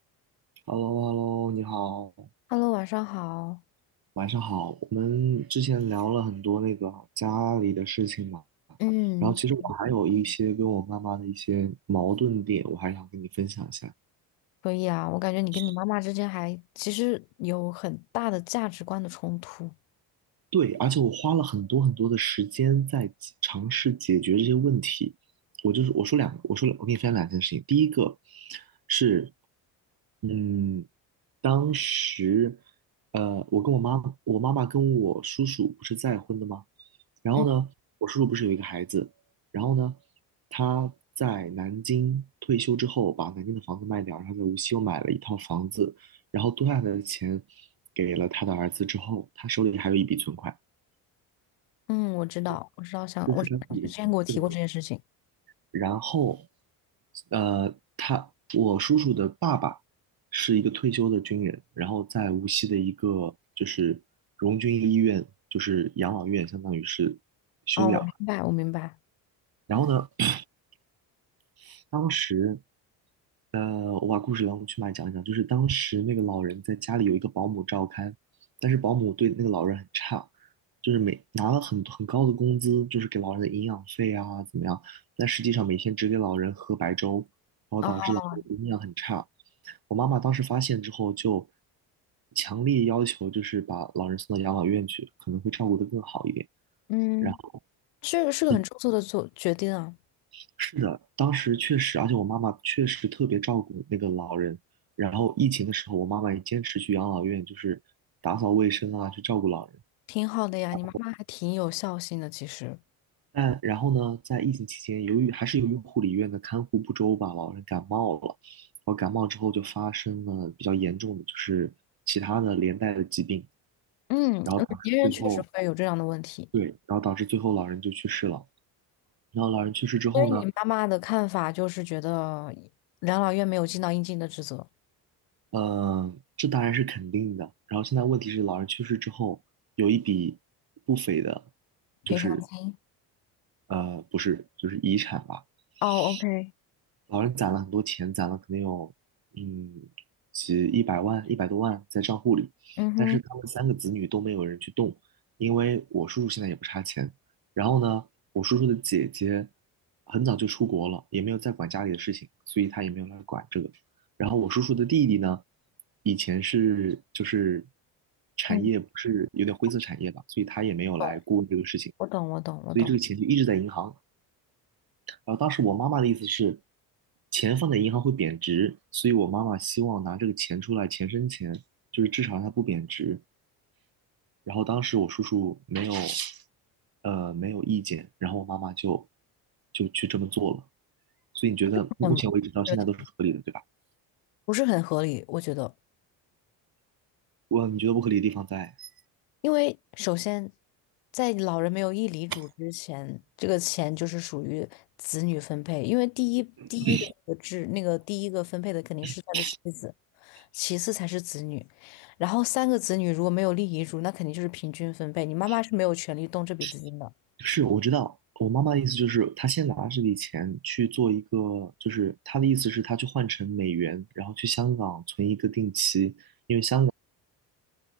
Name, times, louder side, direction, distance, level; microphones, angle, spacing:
voice 1, 0.7-2.3 4.2-8.4 9.2-13.9 15.5-15.7 20.5-25.1 25.6-28.6 28.9-29.3 30.2-30.9 31.4-32.6 33.1-36.6 37.2-37.7 38.0-39.1 39.5-40.0 40.5-45.9 46.3-47.4 48.0-50.5 53.3-53.9 54.3-54.5 55.7-56.5 57.3-59.8 60.3-64.0 64.4-67.2 67.7-68.1 69.7-70.4 71.6-72.6 73.5-78.1 78.6-80.2 80.8-87.2 87.7-88.2 88.5-89.2 89.6-91.4 92.4-96.5 97.2-97.4 98.5-98.6 100.3-104.6 105.0-107.8 108.2-109.7 113.3-121.7 122.1-123.5 124.5-124.7 125.0-125.4 126.5-128.4 129.3-130.4 135.5-139.4 139.8-140.4 140.9-141.4 142.1-142.4 143.7-145.4 145.8-146.2 147.1-148.9 149.4-149.9 150.3-154.9 155.4-157.1 157.6-158.1 158.3-159.5 160.1-163.7 164.2-165.4 166.0-167.7 168.4-171.9 172.7-173.9 175.1-176.6 177.3-181.6 181.9-183.2 184.5-186.4 187.0-189.0 189.7-190.6 191.3-193.4 197.5-198.9 202.3-202.4 206.8-207.1 209.0-209.6 215.5-215.6 216.6-216.7 217.4-218.1 218.4-226.1 226.5-226.9, right 9 dB, 45° right, 2.9 m, -27 dB
voice 2, 2.5-3.6 8.8-9.7 14.6-19.7 37.3-37.5 51.9-53.5 53.8-55.0 67.8-68.9 87.8-88.4 96.9-97.4 98.0-100.0 110.1-112.8 124.1-126.5 130.1-132.7 133.0-134.7 142.0-142.7 145.8-146.5 152.8-153.2 168.5-168.7 171.0-171.2 172.0-172.9 192.0-192.2 192.7-192.8 194.5-195.7 199.4-200.5 201.1-207.0 207.3-209.9 210.2-217.1, left 32 dB, 85° left, 3.9 m, -29 dB
supercardioid pair, 70°, 48 cm